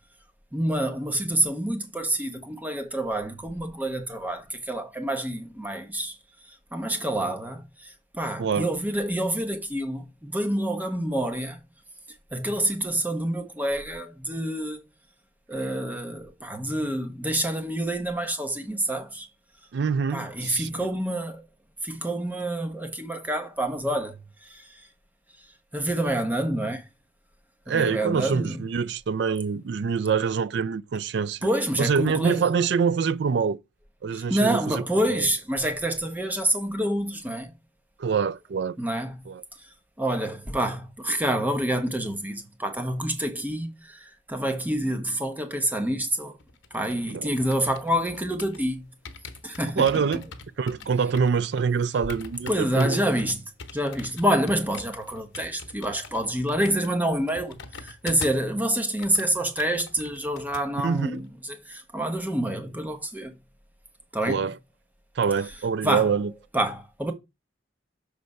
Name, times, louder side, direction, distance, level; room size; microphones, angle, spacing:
voice 1, 0.5-6.1 6.5-11.6 12.3-14.9 15.5-19.3 20.1-21.4 21.8-24.9 25.7-26.9 27.7-28.6 31.4-32.4 34.1-37.5 38.8-39.2 39.6-46.4 46.7-48.9 49.4-49.9 52.5-53.4 53.7-63.4 64.1-64.5 65.8-66.1 66.5-67.1, right 1 dB, 10° right, 0.8 m, -27 dB
voice 2, 8.4-8.7 19.7-20.9 27.7-31.5 31.8-33.6 34.0-34.8 35.1-35.3 38.0-38.8 39.3-39.4 47.1-47.3 49.8-50.2 50.6-53.0 60.8-61.2 64.3-64.6 65.2-66.3, right 6 dB, 60° right, 0.3 m, -25 dB
sound 1, 46.4-48.7 49.0-58.5 58.8-60.6 60.9-61.2, left 4 dB, 85° left, 0.9 m, -44 dB
6.4 x 3.4 x 5.3 m
head